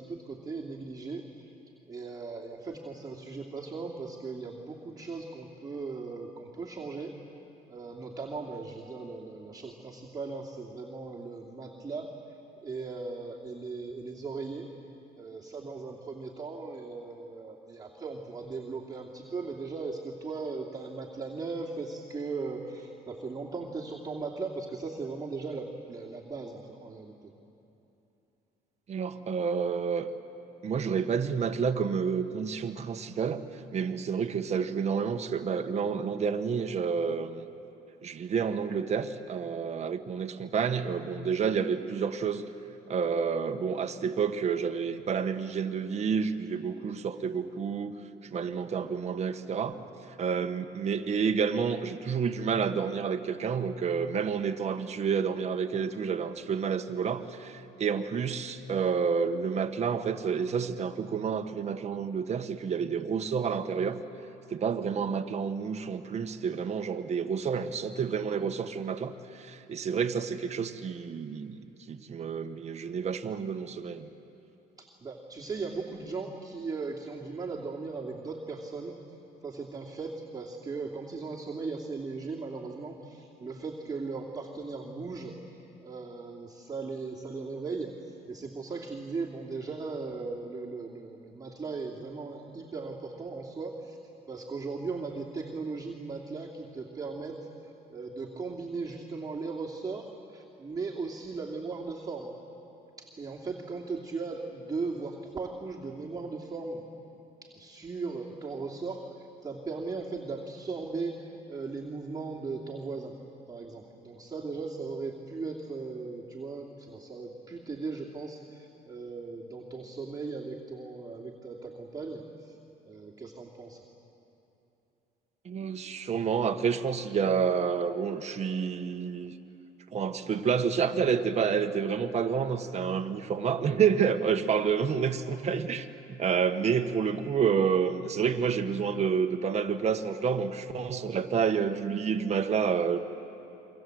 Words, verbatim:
un peu de côté, négligé. Et, euh, et en fait, je pense que c'est un sujet passionnant parce qu'il y a beaucoup de choses qu'on peut, euh, qu'on peut changer. Euh, notamment, ben, je veux dire, la, la- la chose principale, hein, c'est vraiment le matelas et, euh, et les, et les oreillers. Euh, ça dans un premier temps. Et, euh, et après, on pourra développer un petit peu. Mais déjà, est-ce que toi, tu as un matelas neuf? Est-ce que euh, ça fait longtemps que tu es sur ton matelas? Parce que ça, c'est vraiment déjà la, la- la base en fait, en réalité. Alors, euh, moi, j'aurais pas dit le matelas comme euh, condition principale, mais bon, c'est vrai que ça joue énormément parce que bah, l'an l'an dernier, je, je vivais en Angleterre euh, avec mon ex-compagne. Euh, bon, déjà, il y avait plusieurs choses. Euh, bon, à cette époque, euh, j'avais pas la même hygiène de vie, je buvais beaucoup, je sortais beaucoup, je m'alimentais un peu moins bien, et cetera. Euh, mais et également, j'ai toujours eu du mal à dormir avec quelqu'un, donc euh, même en étant habitué à dormir avec elle et tout, j'avais un petit peu de mal à ce niveau-là. Et en plus, euh, le matelas, en fait, et ça c'était un peu commun à tous les matelas en Angleterre, c'est qu'il y avait des ressorts à l'intérieur. C'était pas vraiment un matelas en mousse ou en plume, c'était vraiment genre des ressorts et on sentait vraiment les ressorts sur le matelas. Et c'est vrai que ça, c'est quelque chose qui, qui, qui me, me gênait vachement au niveau de mon sommeil. Bah, tu sais, il y a beaucoup de gens qui, euh, qui ont du mal à dormir avec d'autres personnes. Ça, c'est un fait parce que quand ils ont un sommeil assez léger, malheureusement, le fait que leur partenaire bouge, euh, ça les, ça les réveille. Et c'est pour ça que je te disais, bon, déjà, euh, le, le- le- le matelas est vraiment hyper important en soi parce qu'aujourd'hui, on a des technologies de matelas qui te permettent euh, de combiner justement les ressorts, mais aussi la mémoire de forme. Et en fait, quand tu as deux, voire trois couches de mémoire de forme sur ton ressort, ça permet en fait d'absorber euh, les mouvements de ton voisin, par exemple. Donc ça, déjà, ça aurait pu être, euh, tu vois, ça, ça aurait pu t'aider, je pense, euh, dans ton sommeil avec ton, avec ta, ta compagne. Euh, qu'est-ce que t'en penses? Euh, Sûrement. Après, je pense qu'il y a. Bon, je suis. Je prends un petit peu de place aussi. Après, elle était pas, elle était vraiment pas grande, hein, c'était un mini format. Ouais, je parle de mon ex-compagne. Euh, mais pour le coup, euh, c'est vrai que moi, j'ai besoin de, de pas mal de place quand je dors. Donc, je pense que la taille euh, du lit et du matelas, euh,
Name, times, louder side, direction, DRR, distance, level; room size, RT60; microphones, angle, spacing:
voice 1, 0.0-1.5 1.9-7.1 7.7-12.1 12.6-14.7 15.2-27.3 74.8-79.0 79.4-85.4 85.8-94.0 94.3-102.4 103.0-106.9 107.4-113.2 113.5-122.6 122.8-123.9, right 4 dB, 20° right, -4 dB, 2.7 m, -38 dB
voice 2, 28.9-30.1 30.6-33.5 33.7-37.4 38.0-42.4 42.9-48.0 48.3-49.8 50.2-64.0 64.5-74.1 125.4-129.3 129.9-143.0, right 6 dB, 40° right, 6 dB, 1.5 m, -29 dB
28.5 x 24.0 x 8.0 m, 2.9 s
cardioid pair, 110°, 17 cm